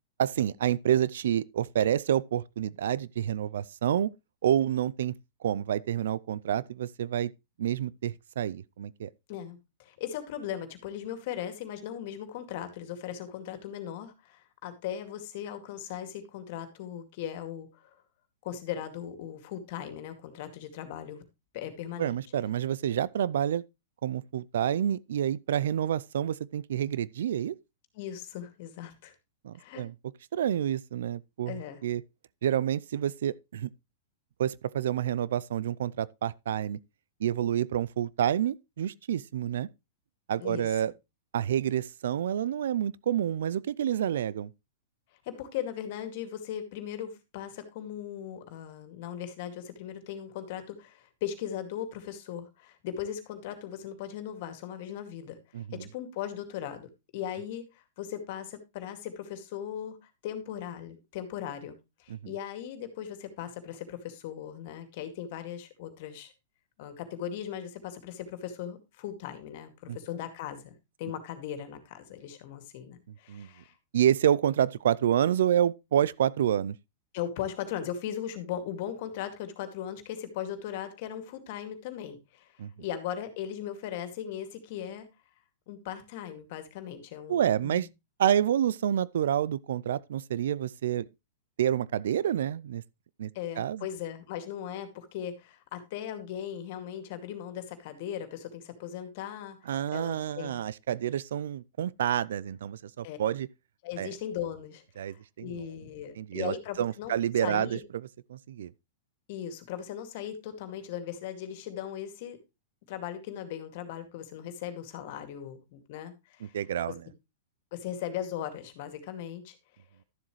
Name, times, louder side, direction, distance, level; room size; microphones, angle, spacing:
voice 1, 0.2-4.1 4.4-5.1 5.4-7.3 7.6-9.1 22.0-23.6 24.0-27.6 29.4-29.9 30.3-32.0 32.4-33.7 34.4-36.8 37.2-39.7 40.3-40.9 41.3-44.5 55.5-55.9 62.1-62.3 69.9-70.0 73.3-73.5 73.9-76.8 82.6-82.7 87.3-87.9 88.2-91.1 91.6-92.8 93.2-93.3 93.6-93.9 99.7-103.5 104.0-104.1 105.0-105.6 106.2-108.7 116.5-117.0, right 10 dB, 75° right, 0.4 m, -28 dB
voice 2, 9.3-17.8 18.4-21.2 21.5-22.2 27.9-29.1 29.6-29.9 31.5-31.8 40.4-40.7 45.3-55.4 55.7-56.9 57.1-60.0 60.2-66.3 66.8-70.7 71.0-73.7 77.1-82.5 82.8-85.1 85.7-87.9 93.3-99.6 99.9-100.6 103.0-103.2 103.8-107.1 107.4-107.8 109.3-112.4 112.9-116.5 116.9-117.0 117.7-119.6, left 10 dB, 55° left, 2.2 m, -38 dB
12.5 x 7.2 x 3.2 m
hypercardioid pair, 125°, 0 cm